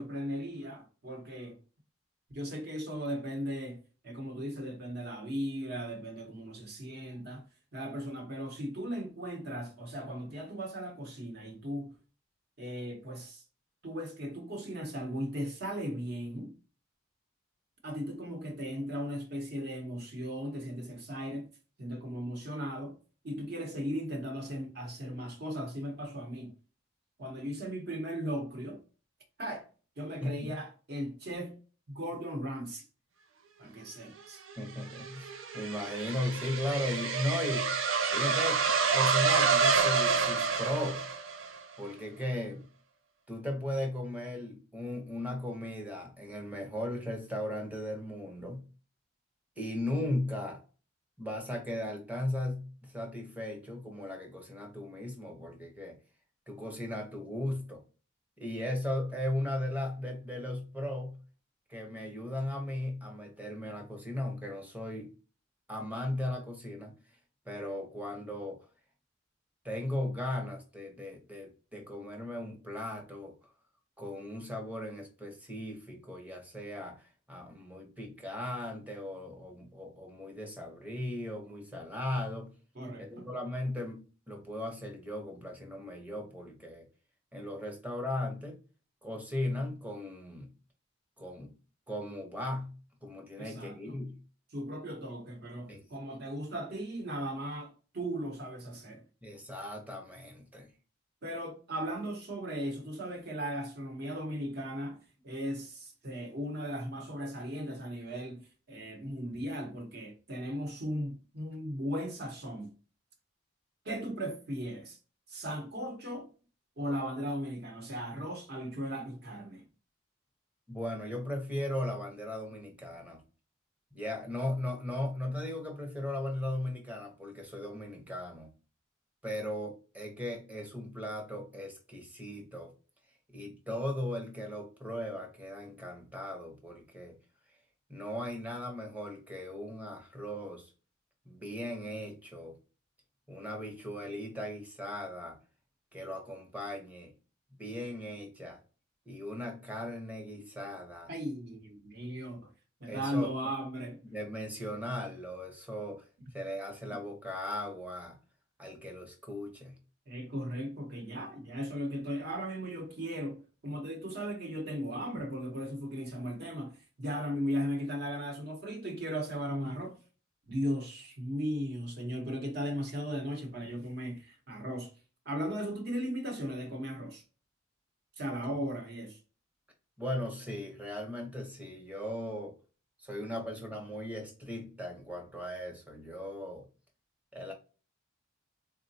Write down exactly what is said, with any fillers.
sorprendería porque yo sé que eso depende, es como tú dices, depende de la vibra, depende de cómo uno se sienta, de la persona, pero si tú le encuentras, o sea, cuando ya tú vas a la cocina y tú, eh, pues, tú ves que tú cocinas algo y te sale bien, a ti te como que te entra una especie de emoción, te sientes excited, te sientes como emocionado y tú quieres seguir intentando hacer, hacer más cosas. Así me pasó a mí. Cuando yo hice mi primer locrio, ay, yo me creía el chef Gordon Ramsay, para que sepas. Me imagino, sí, claro. Y, no, y, y es que cocinar tiene sus pros, porque es que tú te puedes comer un- una comida en el mejor restaurante del mundo y nunca vas a quedar tan sa- satisfecho como la que cocinas tú mismo, porque que tú cocinas a tu gusto. Y eso es una de, la- de, de los pros que me ayudan a mí a meterme a la cocina, aunque no soy amante a la cocina, pero cuando tengo ganas de, de, de, de comerme un plato con un sabor en específico, ya sea ah, muy picante o, o, o- o muy desabrido, muy salado. Eso Correcto. solamente lo puedo hacer yo, complaciéndome yo, porque en los restaurantes cocinan con, con cómo va, como tiene que Exacto. ir. Su propio toque, pero Ex- como te gusta a ti, nada más tú lo sabes hacer. Exactamente. Pero hablando sobre eso, tú sabes que la gastronomía dominicana es eh, una de las más sobresalientes a nivel eh, mundial porque tenemos un, un buen sazón. ¿Qué tú prefieres? ¿Sancocho o la bandera dominicana? O sea, arroz, habichuela y carne. Bueno, yo prefiero la bandera dominicana. Ya, no, no, no, no te digo que prefiero la bandera dominicana porque soy dominicano, pero es que es un plato exquisito y todo el que lo prueba queda encantado porque no hay nada mejor que un arroz bien hecho, una bichuelita guisada que lo acompañe, bien hecha, y una carne guisada. Ay, Dios mío, me está dando Eso hambre. de mencionarlo, eso se le hace la boca agua al que lo escuche. Es correcto, porque ya, ya eso es lo que estoy. Ahora mismo yo quiero, como te tú sabes que yo tengo hambre, porque por eso fue que iniciamos el tema. Ya ahora mismo ya se me quitan la ganas de hacer unos fritos y quiero hacer ahora un arroz. Dios mío, señor, pero es que está demasiado de noche para yo comer arroz. Hablando de eso, ¿tú tienes limitaciones de comer arroz? O sea, la hora y eso. Bueno, sí, realmente sí. Yo soy una persona muy estricta en cuanto a eso. Yo, el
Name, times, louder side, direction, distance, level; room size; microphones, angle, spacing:
voice 1, 0.0-1.6 2.3-7.4 7.7-12.0 12.6-13.4 13.8-16.5 17.8-21.5 21.8-23.0 23.2-26.5 27.2-28.8 29.4-29.7 30.0-31.6 31.9-32.8 33.6-34.4 82.7-83.3 93.4-94.0 94.5-99.0 101.2-105.0 105.2-112.7 113.8-115.0 115.3-116.3 116.8-119.6 151.1-152.5 152.8-154.0 160.1-170.0 170.5-174.9 175.2-177.2 178.2-179.2, equal, 55° right, 0.8 m, -37 dB
voice 2, 30.2-30.6 34.6-37.7 38.1-38.6 38.9-41.0 41.8-42.7 43.3-48.6 49.6-50.6 51.2-56.0 56.5-57.8 58.4-61.2 61.7-65.1 65.7-66.9 67.5-68.6 69.6-73.3 74.0-82.5 83.0-86.9 87.3-88.6 89.0-90.5 91.2-91.5 91.9-94.2 95.7-95.8 99.2-100.7 120.7-123.2 123.9-128.5 129.2-132.7 133.3-137.1 137.9-140.7 141.3-142.5 143.3-145.4 145.9-147.1 147.6-148.6 149.1-151.1 152.9-153.3 154.0-156.0 156.3-158.2 158.6-159.7 178.4-178.5 180.0-182.5 183.0-186.6 187.3-187.5, left 1 dB, 10° right, 0.7 m, -37 dB
sound 1, 34.5-41.6, right 5 dB, 85° right, 0.5 m, -28 dB
3.7 x 2.1 x 2.6 m
head